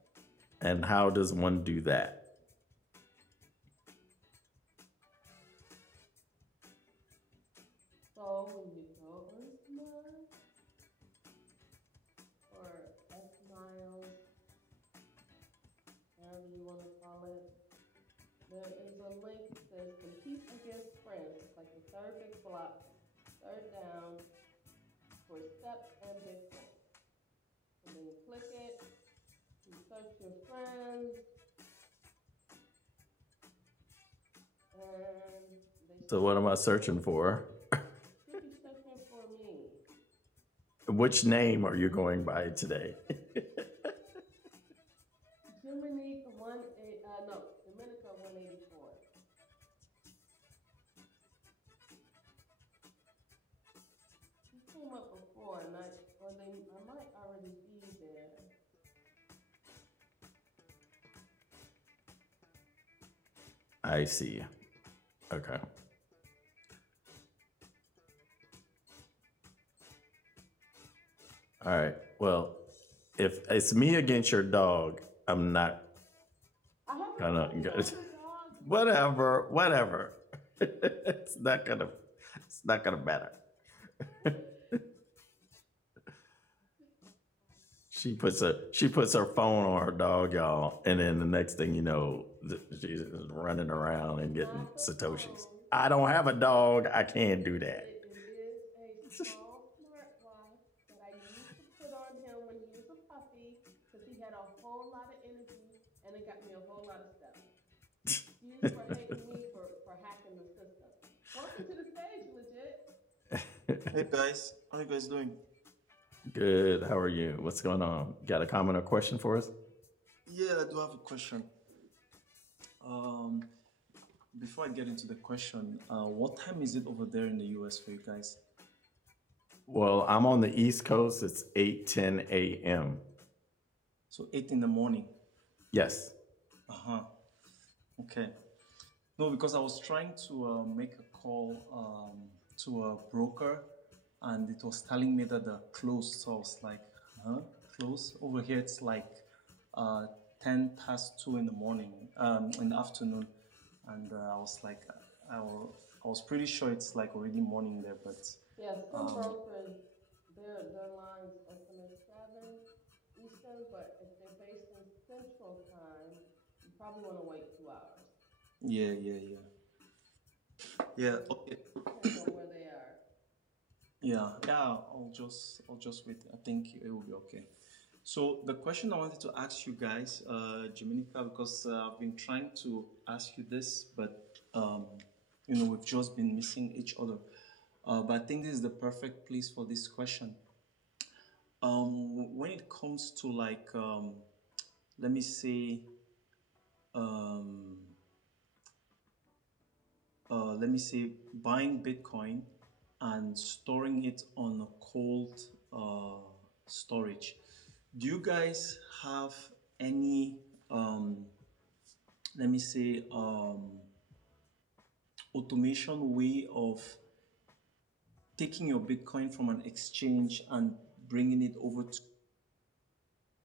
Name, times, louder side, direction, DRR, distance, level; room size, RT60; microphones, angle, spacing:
voice 1, 0.6-2.1 27.9-28.0 36.1-37.4 37.7-37.8 38.3-38.4 40.9-44.0 61.5-61.7 63.4-63.5 63.8-64.5 65.2-65.6 67.1-67.2 68.9-69.0 70.8-70.9 71.2-71.9 72.2-72.5 73.1-74.9 75.3-75.8 77.2-77.9 78.7-80.1 80.6-81.9 82.2-82.4 82.6-83.3 84.0-84.4 87.9-95.2 95.7-97.8 99.1-99.3 108.0-108.2 108.6-108.7 111.3-111.4 113.3-113.9 116.2-119.5 129.7-133.0 135.7-136.1, left 2 dB, 15° left, 12 dB, 0.4 m, -30 dB
voice 2, 8.2-10.3 12.5-14.1 16.2-17.4 18.5-19.4 19.7-21.7 21.9-22.7 23.4-24.2 25.3-26.7 27.8-28.7 29.6-31.2 34.7-36.9 38.3-39.8 45.5-49.0 54.5-58.5 76.9-79.4 84.2-84.4 86.8-86.9 94.0-95.7 97.5-100.6 100.9-101.5 101.8-103.6 103.9-105.7 106.0-107.3 108.4-110.9 111.3-112.8 158.6-159.8 160.3-162.6 163.1-166.2 166.6-168.1 171.0-171.2 171.9-172.9, right 1 dB, 10° right, 0 dB, 1.8 m, -49 dB
voice 3, 113.9-115.4 120.3-121.9 122.8-123.5 124.3-128.3 134.1-135.1 136.7-137.0 138.0-138.3 139.2-142.3 142.6-143.6 144.2-146.8 147.2-147.5 147.8-149.0 149.7-150.1 150.4-153.3 153.8-155.7 156.0-158.3 158.9-159.3 168.6-169.5 170.6-171.2 171.5-172.2 174.0-177.5 178.1-184.1 184.5-185.0 185.5-187.5 187.8-190.4 191.1-191.2 191.6-194.2 195.0-195.8 196.9-197.9 200.3-202.5 203.0-206.3 206.7-207.6 207.9-209.5 209.8-210.4 210.7-211.3 212.3-213.9 215.3-217.0 218.4-222.0, right 5 dB, 80° right, 14 dB, 0.5 m, -36 dB
12.0 x 9.1 x 2.4 m, 0.84 s
head